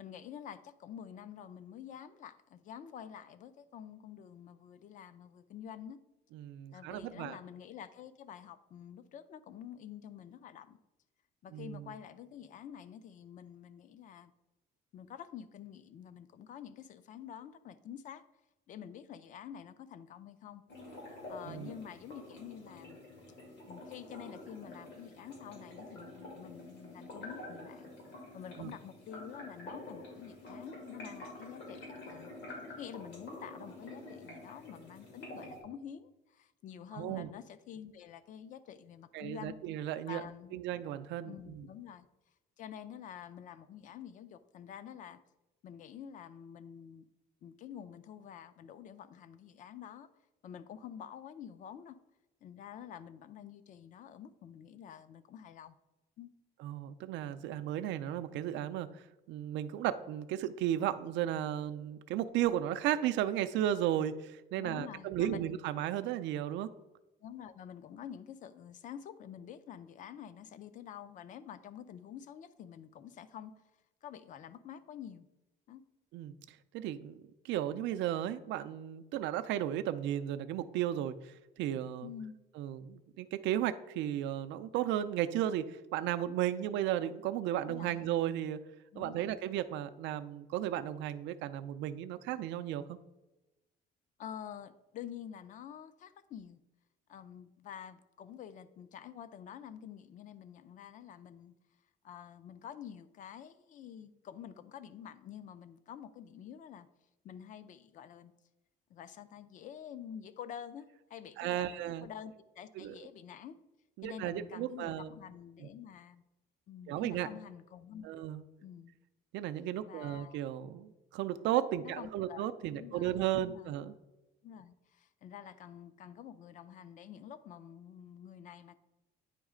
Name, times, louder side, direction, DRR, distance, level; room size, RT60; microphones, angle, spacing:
voice 1, 0.0-6.0 6.7-10.8 11.4-14.3 14.9-18.2 18.7-20.6 21.3-23.0 23.7-27.9 28.3-32.3 32.8-39.6 40.1-40.6 41.2-42.1 42.6-45.2 45.6-47.1 47.4-50.1 50.4-52.0 52.4-55.7 56.2-56.3 64.5-65.4 67.2-73.5 74.0-75.3 75.7-75.8 82.0-82.4 87.6-88.1 88.9-89.3 94.2-96.6 97.1-101.5 102.0-106.9 107.2-108.3 108.9-113.6 114.0-116.2 116.7-118.2 118.6-118.9 119.8-120.4 121.8-122.4 122.8-123.8 124.4-128.8, left 9 dB, 45° left, 14 dB, 0.4 m, -48 dB
voice 2, 6.3-7.4 11.5-11.8 21.5-21.7 28.6-28.7 37.0-37.3 39.1-40.2 40.5-41.6 56.6-66.7 76.1-77.1 77.4-82.1 82.6-88.6 89.0-93.0 111.4-112.1 112.8-113.0 114.0-115.1 115.6-115.7 116.9-117.3 118.0-118.4 119.3-123.9, right 11 dB, 85° right, 11 dB, 0.4 m, -34 dB
sound 1, 20.7-35.6, left 2 dB, 75° left, 2.4 m, -48 dB
9.0 x 3.1 x 4.9 m, 1.0 s
cardioid pair, 165°, 19 cm